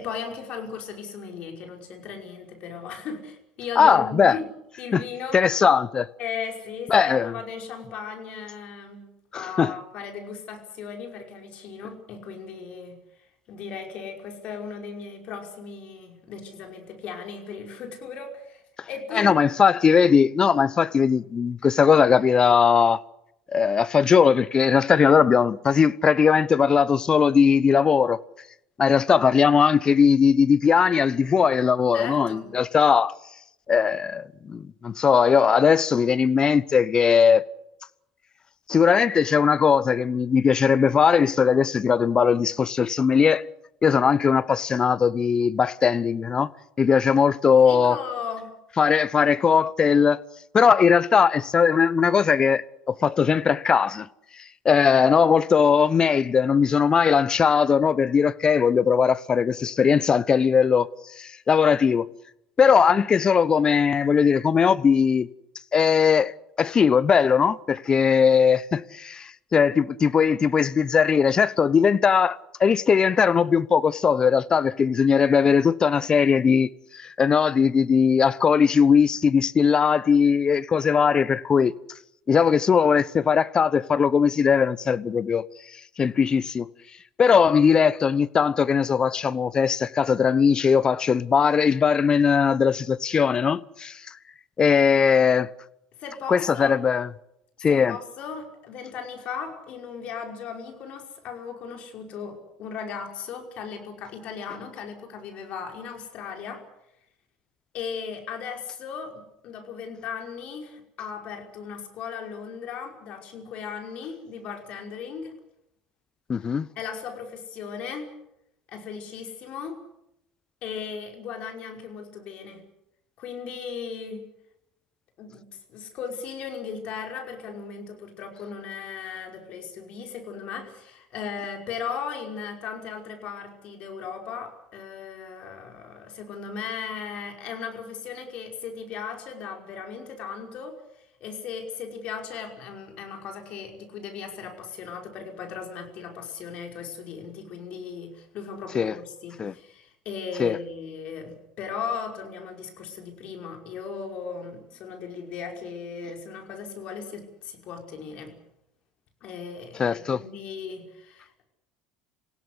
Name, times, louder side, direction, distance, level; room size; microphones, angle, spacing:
voice 1, 0.0-4.5 4.8-5.4 6.2-13.0 13.5-18.6 18.9-19.4 31.9-32.5 47.7-48.5 96.0-96.8 97.7-106.6 107.7-115.4 116.4-116.5 116.8-118.1 118.7-119.8 120.6-122.6 123.2-124.2 125.2-140.8 141.2-158.3 159.2-161.4, left 6 dB, 55° left, 5.5 m, -37 dB
voice 2, 3.8-4.4 4.9-5.0 5.3-6.1 6.9-7.4 9.3-9.7 19.1-23.0 23.5-28.2 28.8-33.1 33.7-37.4 38.7-43.4 43.8-46.5 46.8-48.0 48.8-50.2 50.5-54.1 54.6-60.9 61.2-62.1 62.6-65.3 65.7-66.3 66.6-76.7 77.0-81.7 82.3-85.4 86.0-86.7 87.2-94.0 94.6-95.5 96.3-97.1 97.6-98.0 116.3-116.7 148.7-148.9 149.4-149.5 150.4-150.6 159.8-160.2, left 6 dB, 35° left, 0.9 m, -19 dB
27.0 x 16.5 x 8.3 m
hypercardioid pair, 70°, 2 cm